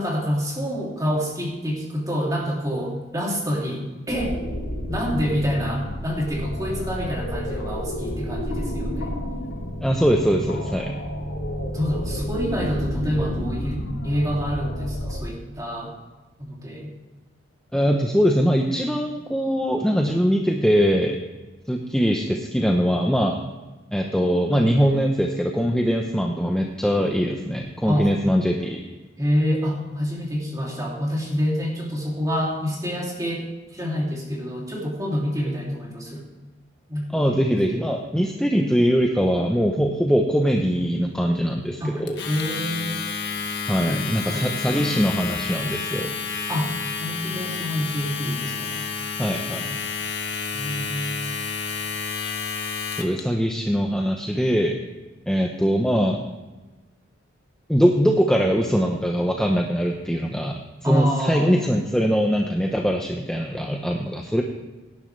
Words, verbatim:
だからそうがお好きって聞くと、なんかこう、ラストに、え、なんでみたいな、なんでっていうか、こいつがみたいな感じのがお好きって感じですよね。あ、そうです、そうです、そうです。はい。どうだろう、そこ以外だと、例えばどういう映画があるんですか、そういったもので。あとそうですね、まあ一番こう、なんか自分見てて、すっきりして好きなのは、まあ、えっと、まあ日本のやつですけど、コンフィデンスマンとかめっちゃいいですね。コンフィデンスあ、マン ジェーピー。えー、あ、初めて聞きました。私、全然ちょっとそこがミステリアス系じゃないんですけれど、ちょっと今度見てみたいと思います。ああ、ぜひぜひ。まあ、ミステリーというよりかは、もうほ、ほぼコメディの感じなんですけど、あ、えー、はい。なんかさ詐欺師の話なんですよ。あ、コンフィデンスマン ジェーピー ですね。はいはい。えー、そういう詐欺師の話で、えっと、まあ、ど、どこからが嘘なのかが分かんなくなるっていうのが、その最後にあそのそれのなんかネタばらしみたいなのがあるのが、それ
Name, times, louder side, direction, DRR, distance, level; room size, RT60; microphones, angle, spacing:
voice 1, 0.0-4.4 4.9-9.1 11.7-15.9 16.4-16.9 27.9-28.1 28.4-28.5 29.2-33.5 33.7-36.2 36.9-37.4 41.8-43.0 43.7-44.5 44.7-44.9 46.5-46.7 47.0-48.8 50.5-51.1 60.8-61.7, equal, 20° right, -2 dB, 2.8 m, -27 dB
sound 1, 4.1-15.2, equal, 80° left, 4.0 m, -30 dB
voice 2, 9.8-11.0 17.7-21.2 21.7-23.4 23.9-28.8 37.1-42.2 43.7-46.2 49.2-49.8 53.0-54.8 55.3-56.2 57.7-60.5 60.8-64.4, equal, 5° left, 1 dB, 0.8 m, -22 dB
Domestic sounds home sounds, 42.1-53.2, left 5 dB, 55° left, 1.4 m, -30 dB
17.5 x 10.5 x 3.3 m, 1.2 s
head